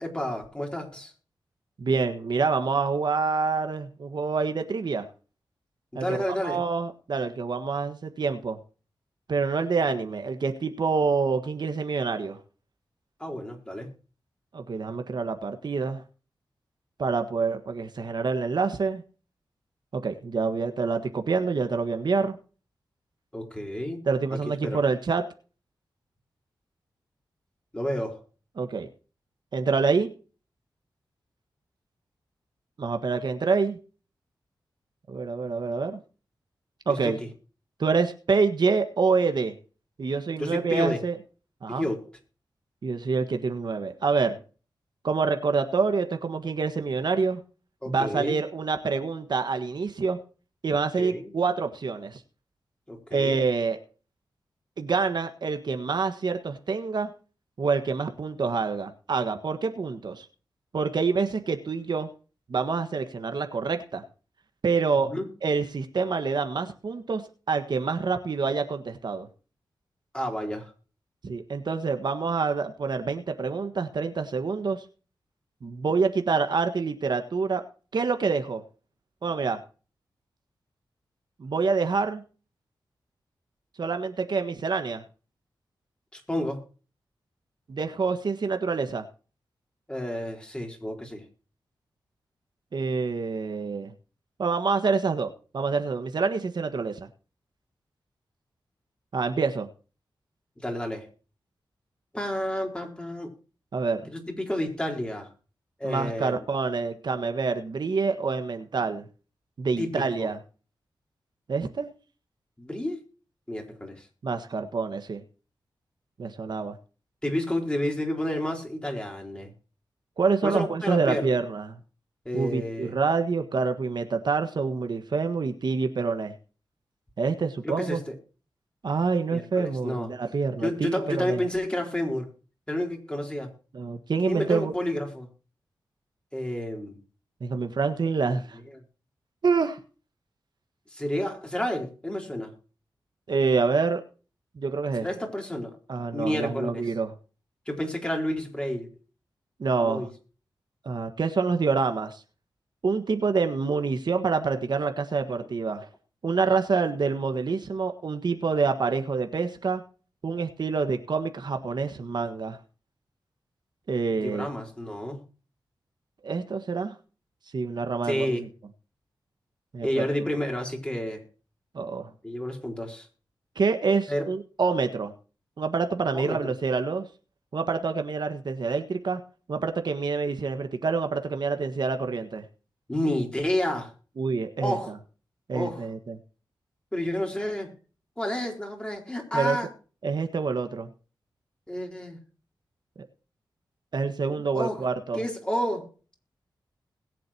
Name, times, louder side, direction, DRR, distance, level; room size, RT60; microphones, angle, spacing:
voice 1, 0.0-1.1 5.9-6.6 13.2-13.9 23.3-24.0 24.3-24.4 24.6-24.8 27.7-28.2 36.9-37.3 40.4-41.0 41.7-42.0 47.8-48.4 51.0-51.3 52.9-53.4 65.0-65.3 70.1-70.7 86.1-86.6 89.9-91.2 100.6-101.1 102.1-103.3 104.1-105.3 105.8-106.3 109.8-110.3 112.6-113.0 113.5-114.0 117.2-119.5 120.4-121.4 122.2-122.9 127.6-128.1 129.3-130.1 130.6-132.3 132.7-133.5 134.3-135.3 136.3-137.0 138.2-138.3 140.9-142.5 145.0-145.8 146.1-146.9 147.7-148.9 149.8-150.1 164.2-165.2 168.0-168.5 169.8-171.2 172.2-173.1 174.1-174.3 176.1-176.5 182.9-183.9 184.6-184.9 185.5-185.9 186.9-187.7 188.2-189.7 191.7-192.2 194.5-194.8 195.1-195.9, left 1 dB, 10° left, 2 dB, 4.2 m, -30 dB
voice 2, 1.8-5.1 5.9-8.6 9.3-12.4 14.5-16.0 17.0-19.0 19.9-22.4 24.0-25.3 28.6-28.9 29.5-30.1 32.8-33.8 35.1-36.0 36.9-37.2 37.8-39.5 40.0-41.2 41.6-41.9 42.8-44.4 45.0-47.4 47.9-50.2 50.6-52.2 53.1-53.8 54.8-57.1 57.6-60.3 60.7-62.1 62.5-64.0 64.6-65.1 65.4-69.3 71.2-74.8 75.6-77.6 77.9-78.6 79.2-79.6 81.4-82.2 83.8-85.0 87.7-89.1 92.7-93.9 94.4-97.1 99.1-99.7 103.7-104.1 105.8-109.1 109.6-110.4 111.5-111.9 114.2-115.2 116.2-116.8 120.2-121.8 122.3-126.3 127.2-128.0 128.8-131.4 133.7-134.7 137.4-138.6 139.4-139.8 143.3-144.0 144.6-145.1 145.9-147.1 149.6-150.1 150.8-152.2 152.8-155.9 156.2-159.8 160.2-162.6 163.9-164.5 166.2-166.9 167.5-168.5 169.7-170.0 171.7-172.1 173.5-175.1 175.6-177.1 177.5-179.2 179.5-182.4 184.2-185.0 185.5-186.2 189.3-189.6 190.0-190.9 193.9-195.2, right 4 dB, 60° right, 7 dB, 1.5 m, -27 dB
21.0 x 7.7 x 2.9 m, 0.36 s
wide cardioid pair, 85°, 8 cm